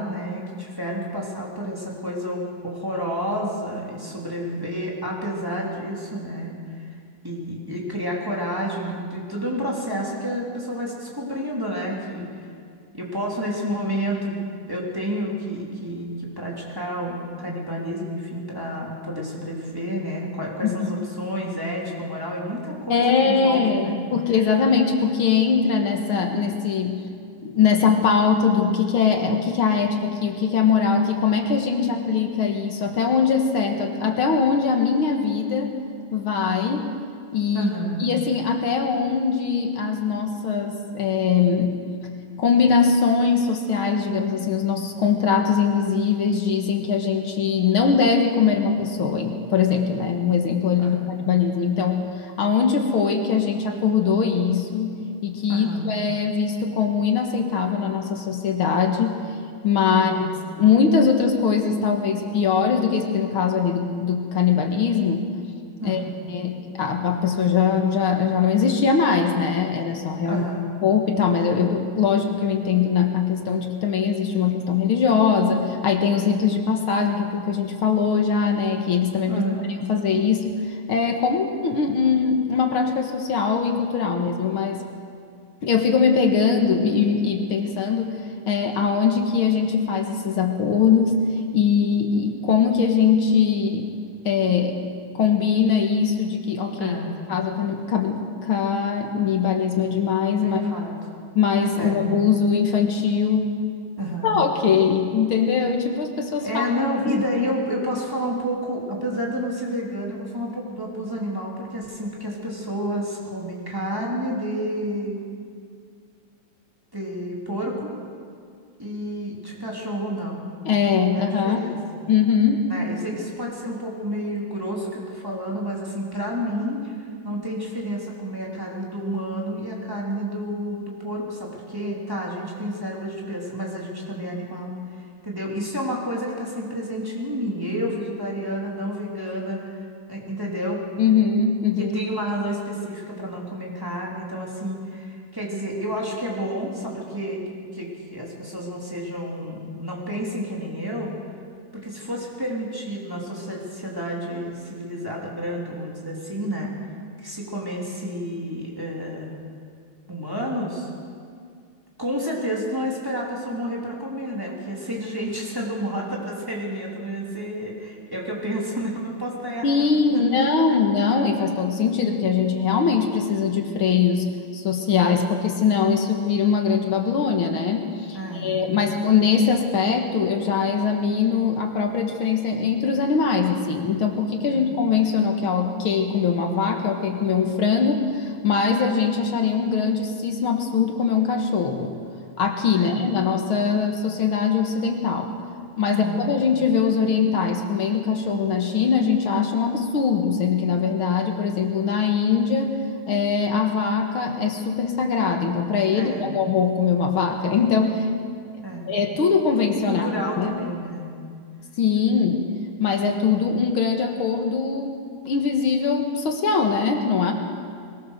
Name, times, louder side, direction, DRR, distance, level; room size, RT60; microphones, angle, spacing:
voice 1, 0.0-6.9 7.2-12.5 12.9-14.4 14.7-24.0 37.5-38.0 50.8-51.1 55.5-55.9 59.9-60.3 65.8-66.1 70.2-70.7 79.3-79.6 96.8-97.2 100.4-100.9 101.8-102.1 104.0-104.5 106.4-115.2 116.9-117.9 118.8-120.5 121.1-121.8 122.7-134.7 135.2-139.8 140.1-140.8 141.8-147.4 147.7-151.1 151.7-156.7 157.2-159.3 160.1-160.9 162.0-169.8 170.1-170.4 178.1-178.6 184.5-184.7 192.7-193.0 195.9-196.4 205.9-206.3 208.6-208.9 209.9-211.2, equal, 10° right, -3 dB, 3.2 m, -30 dB
voice 2, 22.9-27.0 27.4-35.7 36.1-36.9 37.3-37.7 38.0-41.8 42.4-51.0 51.3-59.2 59.6-60.1 60.6-65.3 65.8-66.0 66.3-70.4 70.8-79.4 79.9-84.8 85.6-91.2 91.5-93.9 94.2-94.8 95.1-97.0 97.3-100.6 101.4-103.5 104.2-106.6 107.1-107.2 120.7-121.7 122.1-122.6 141.0-141.9 169.6-174.3 174.5-191.9 192.4-195.3 195.8-202.8 203.1-208.1 208.9-210.1 210.4-210.6 211.8-212.5 212.8-215.0 215.3-217.3, left 6 dB, 75° left, 4 dB, 2.3 m, -21 dB
21.5 x 19.5 x 6.6 m, 2.2 s
omnidirectional pair, 2.4 m